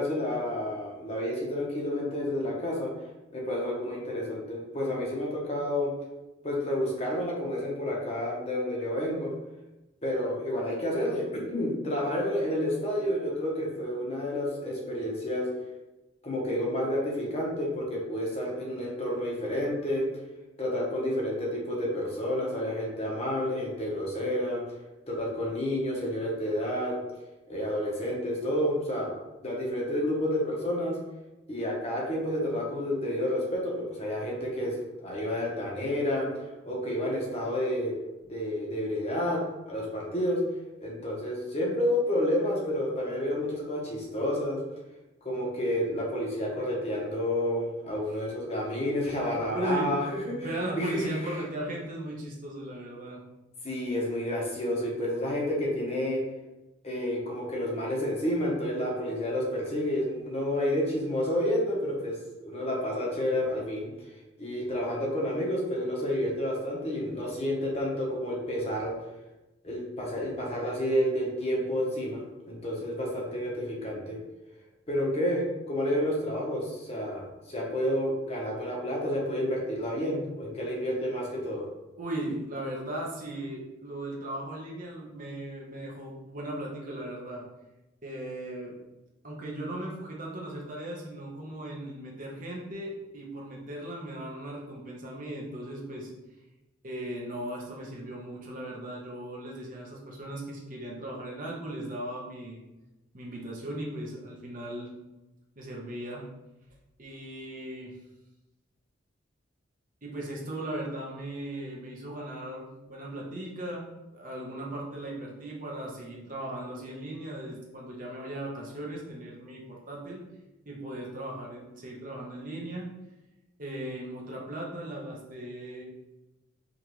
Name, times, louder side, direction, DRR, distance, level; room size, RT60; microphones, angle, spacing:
voice 1, 0.0-2.9 3.3-5.9 6.4-9.3 10.0-15.5 16.2-20.1 20.6-24.6 25.1-27.0 27.5-29.1 29.4-31.0 31.5-34.8 35.0-36.3 36.7-38.0 38.3-40.4 40.8-44.6 45.2-50.5 50.7-51.3 53.6-56.2 56.8-62.2 62.4-63.9 64.4-68.9 69.6-74.2 74.9-81.7, left 1 dB, 30° left, -3 dB, 0.9 m, -30 dB
voice 2, 49.0-49.9 50.4-53.2 82.0-87.4 88.0-88.8 89.2-96.1 96.8-102.6 103.1-104.9 105.6-106.3 107.0-108.0 110.0-120.2 120.7-122.9 123.6-125.8, right 1 dB, 40° right, -3 dB, 0.9 m, -37 dB
5.1 x 2.6 x 3.0 m, 1.0 s
head